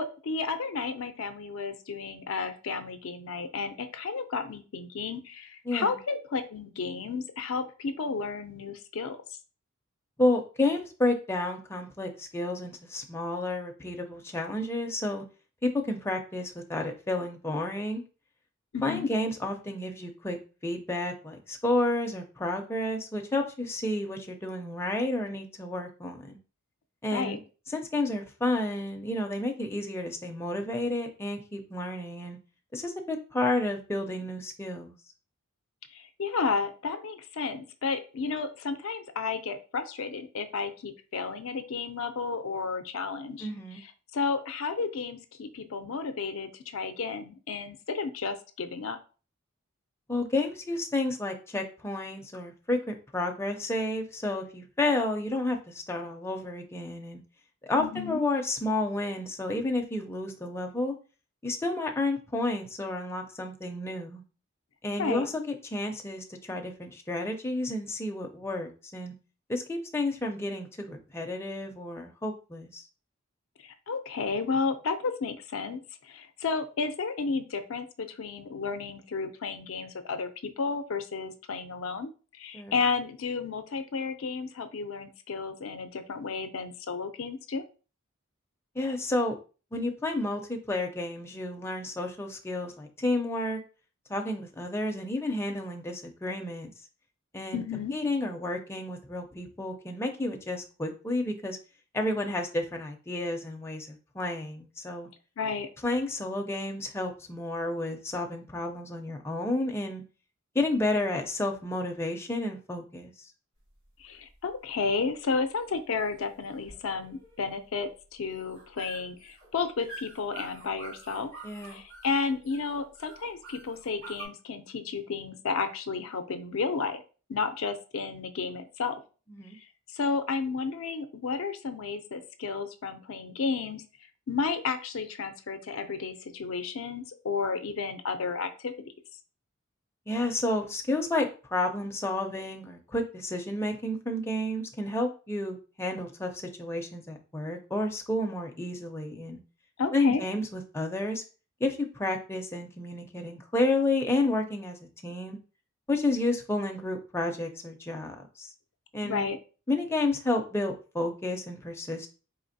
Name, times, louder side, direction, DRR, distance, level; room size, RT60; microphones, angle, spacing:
voice 1, 0.0-9.2 18.7-19.1 27.1-27.4 35.9-49.0 57.8-58.2 65.0-65.2 73.6-82.1 82.4-87.6 97.5-97.9 105.4-105.7 114.0-121.3 121.6-127.0 127.3-129.0 129.9-133.8 134.3-138.9 149.8-150.2 159.0-159.4, left 4 dB, 70° left, 8 dB, 0.5 m, -32 dB
voice 2, 5.7-6.0 10.2-15.2 15.6-18.0 18.8-20.4 20.6-26.4 27.0-27.4 27.7-32.4 32.7-35.0 43.4-43.8 50.1-57.2 57.6-60.9 61.4-64.2 64.8-69.1 69.5-72.8 82.5-82.8 88.8-89.4 89.7-93.6 94.1-96.7 97.3-97.6 97.9-101.6 101.9-105.1 105.8-110.0 110.5-113.1 121.4-121.8 129.3-129.6 140.1-146.3 146.6-149.4 149.9-151.2 151.6-154.8 155.0-155.4 155.9-158.5 158.9-159.3 159.7-162.1, left 2 dB, 10° left, 2 dB, 0.4 m, -31 dB
sound 1, 113.6-124.3, right 3 dB, 75° right, 1.9 m, -48 dB
4.2 x 3.1 x 2.6 m, 0.35 s
head